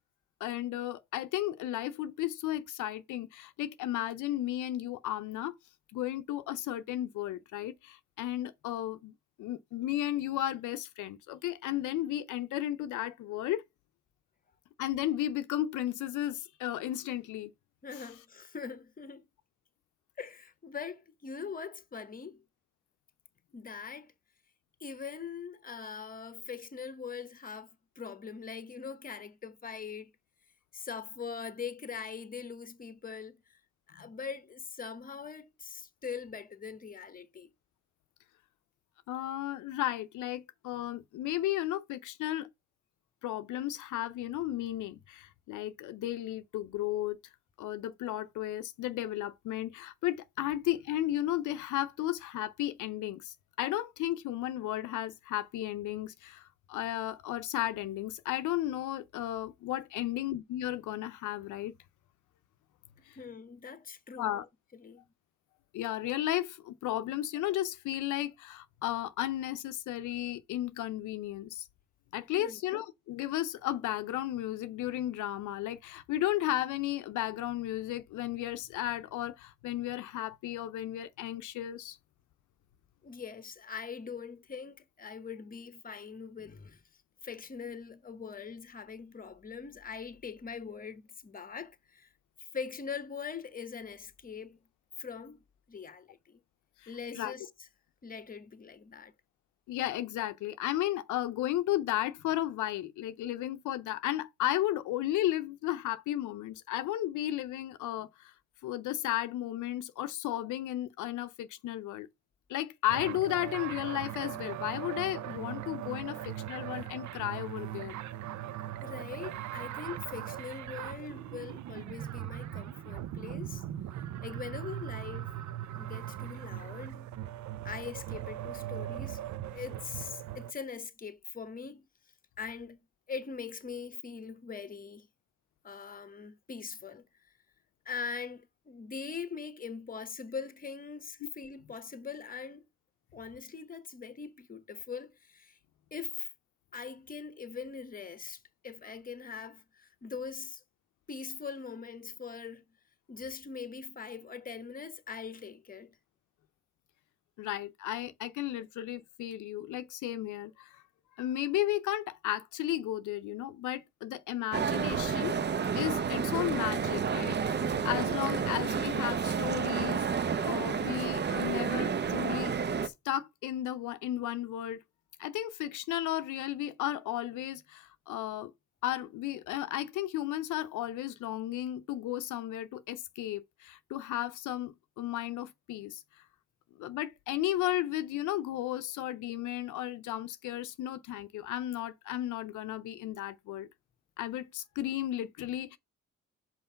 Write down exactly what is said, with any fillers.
And uh, I think life would be so exciting. Like imagine me and you, Amna, going to a certain world, right? And uh, m- me and you are best friends, okay? And then we enter into that world, and then we become princesses uh, instantly. But you know what's funny? That even uh, fictional worlds have problem, like you know character fight, suffer, they cry, they lose people. Uh, but somehow it's still better than reality. Uh, right, like um, maybe you know fictional problems have you know meaning, like they lead to growth, or the plot twist, the development, but at the end you know they have those happy endings. I don't think human world has happy endings uh, or sad endings. I don't know uh, what ending you're gonna have, right? Hmm, that's true Yeah, actually. yeah, real life problems you know just feel like uh, unnecessary inconvenience. At Hmm. least you know give us a background music during drama. Like we don't have any background music when we are sad, or when we are happy, or when we are anxious. Yes, I don't think I would be fine with fictional worlds having problems. I take my words back. Fictional world is an escape from reality. Let's Right. just let it be like that. Yeah, exactly. I mean, uh, going to that for a while, like living for that, and I would only live the happy moments. I won't be living uh for the sad moments or sobbing in in a fictional world. Like I do that in real life as well. Why would I want to go in a fictional world and cry over there? Right? I think fictional world will always be my comfort place. Like whenever life gets too loud, I escape into stories. It's it's an escape for me, and it makes me feel very um, peaceful. And they make impossible things feel possible, and honestly, that's very beautiful. If I can even rest, if I can have those peaceful moments for just maybe five or ten minutes, I'll take it. Right. I I can literally feel you. Like same here. Maybe we can't actually go there, you know, but the imagination is its own magic. Like as long as we have stories, or we never truly stuck in the one in one world. I think fictional or real, we are always uh are we uh, I think humans are always longing to go somewhere, to escape, to have some mind of peace. But any world with you know ghosts or demon or jump scares, no thank you. I'm not i'm not gonna be in that world. I would scream literally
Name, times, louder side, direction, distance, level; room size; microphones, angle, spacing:
voice 1, 0.4-5.5 5.9-9.1 9.4-13.6 14.8-17.5 18.0-18.1 39.1-42.5 43.2-47.2 47.6-61.7 63.1-63.2 64.2-64.4 65.7-71.7 72.1-82.0 96.8-97.3 99.7-108.3 108.6-112.1 112.5-118.0 157.4-160.8 161.2-165.4 165.7-172.5 172.8-174.8 175.2-178.5 178.8-186.2 186.8-193.7 194.2-195.8, left 13 dB, 80° left, 0.6 m, -34 dB
voice 2, 17.8-19.3 20.2-22.4 23.5-24.1 24.8-30.1 30.7-33.6 33.9-37.5 63.1-64.4 64.7-65.1 72.4-72.6 83.0-86.8 87.2-92.1 92.4-94.6 95.0-95.4 95.7-96.4 96.9-97.5 98.0-99.1 118.8-123.6 124.2-125.3 125.8-127.1 127.6-129.2 129.5-131.9 132.4-132.8 133.1-135.1 135.6-137.0 137.8-142.6 143.1-145.6 145.9-146.3 146.7-150.6 151.1-152.6 153.1-156.0, left 6 dB, 30° left, 1.0 m, -42 dB
bent Speak & Spell too, 112.9-130.5, right 12 dB, 70° right, 0.6 m, -40 dB
sound 1, 164.5-172.9, right 6 dB, 35° right, 0.7 m, -30 dB
5.6 x 4.7 x 5.6 m
cardioid pair, 90°, 30 cm